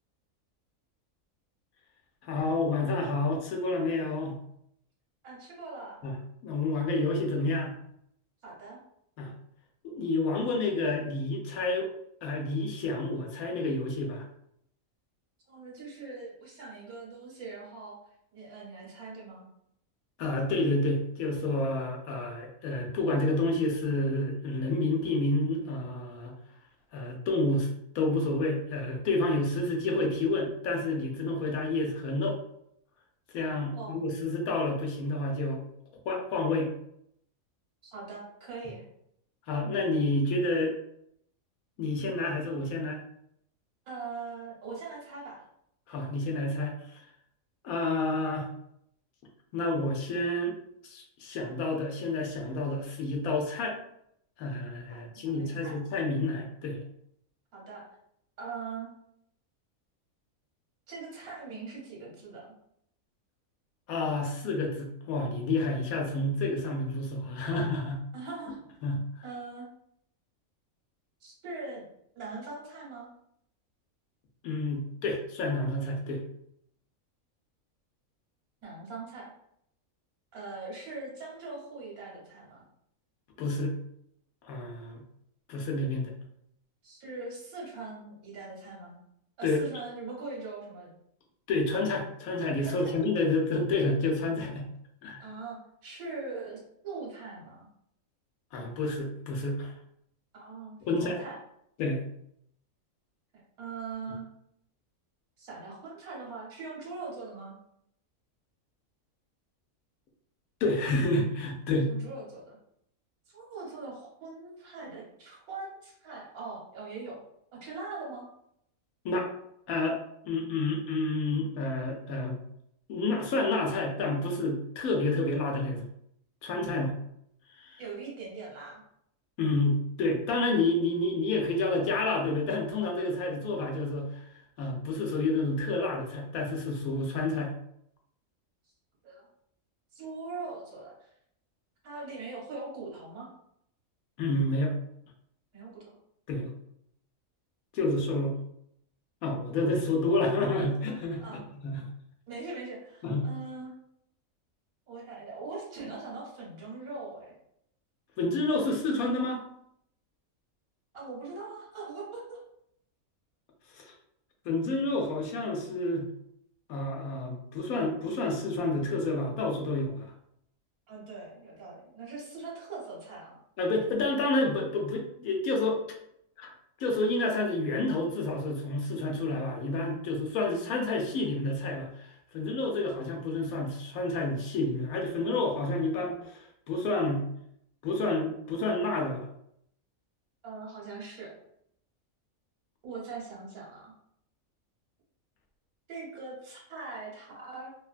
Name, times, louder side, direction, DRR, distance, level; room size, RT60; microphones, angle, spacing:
voice 1, 2.2-4.4 6.0-6.2 6.4-7.8 9.2-9.3 9.8-11.9 12.2-14.2 20.2-26.3 26.9-32.4 33.3-35.6 36.1-36.7 39.5-40.7 41.8-43.0 45.9-47.0 47.6-48.5 49.5-50.5 50.8-53.8 54.4-56.8 63.9-68.0 68.8-69.2 74.4-76.2 83.4-83.7 84.4-85.0 85.5-86.1 89.4-89.6 91.5-94.7 95.0-95.2 98.5-99.7 100.8-101.2 101.8-102.0 110.6-111.9 119.0-119.3 119.7-120.0 120.2-122.4 122.9-125.8 126.4-126.9 127.6-127.8 129.4-134.2 134.6-137.5 144.2-144.7 146.3-146.5 147.7-148.4 149.2-151.9 153.0-153.3 158.2-159.4 163.7-163.9 164.4-166.1 166.7-170.1 173.6-175.8 176.4-176.5 176.8-187.3 187.8-189.3, left 2 dB, 80° left, 1 dB, 1.1 m, -29 dB
voice 2, 5.2-6.1 8.4-8.8 15.5-17.9 18.3-19.5 33.7-34.0 37.8-38.8 43.9-45.4 54.9-55.8 57.5-58.0 58.4-58.9 60.9-62.5 68.1-68.6 69.2-69.7 71.2-71.9 72.1-73.1 78.6-79.3 80.3-82.6 86.8-89.0 89.4-90.9 92.6-92.9 95.2-97.7 100.3-101.4 103.6-104.3 105.4-107.5 111.9-112.6 113.3-117.2 117.5-118.3 127.8-128.8 139.0-139.3 139.9-141.1 141.8-143.3 145.5-146.0 151.2-151.4 152.3-153.7 154.9-157.3 160.9-162.4 170.9-173.4 190.4-191.3 192.8-193.9 195.9-197.7, right 3 dB, 85° right, -3 dB, 1.4 m, -41 dB
3.0 x 2.2 x 2.4 m, 0.73 s
omnidirectional pair, 1.5 m